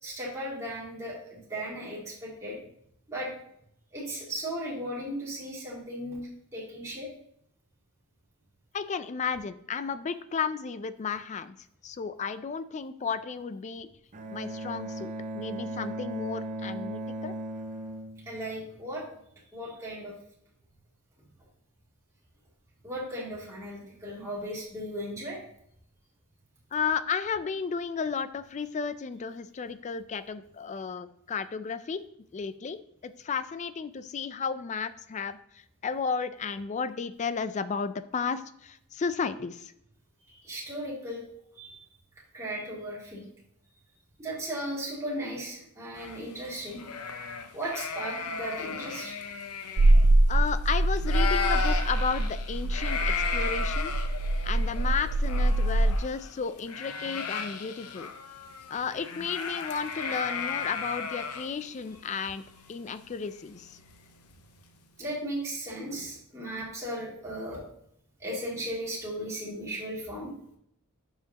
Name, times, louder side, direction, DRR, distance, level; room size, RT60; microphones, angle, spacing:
voice 1, 0.0-2.6 3.1-3.3 3.9-7.1 18.3-19.0 19.5-20.1 22.8-25.4 40.3-41.2 41.5-41.8 42.3-43.2 44.2-46.9 47.5-49.2 65.0-67.6 68.2-70.3, right 1 dB, 15° right, -7 dB, 2.6 m, -36 dB
voice 2, 8.7-11.6 11.8-13.9 14.3-17.3 26.7-32.0 32.3-39.7 50.3-53.9 54.4-58.1 58.7-62.4 62.7-63.8, left 5 dB, 30° left, 13 dB, 0.3 m, -33 dB
Bowed string instrument, 14.1-19.1, right 1 dB, 35° right, 0.7 m, -37 dB
sound 1, 46.0-50.7 50.9-63.9, left 5 dB, 90° left, 0.8 m, -35 dB
sound 2, 49.8-56.0, right 1 dB, 80° right, 0.5 m, -24 dB
11.5 x 5.7 x 2.9 m, 0.73 s
head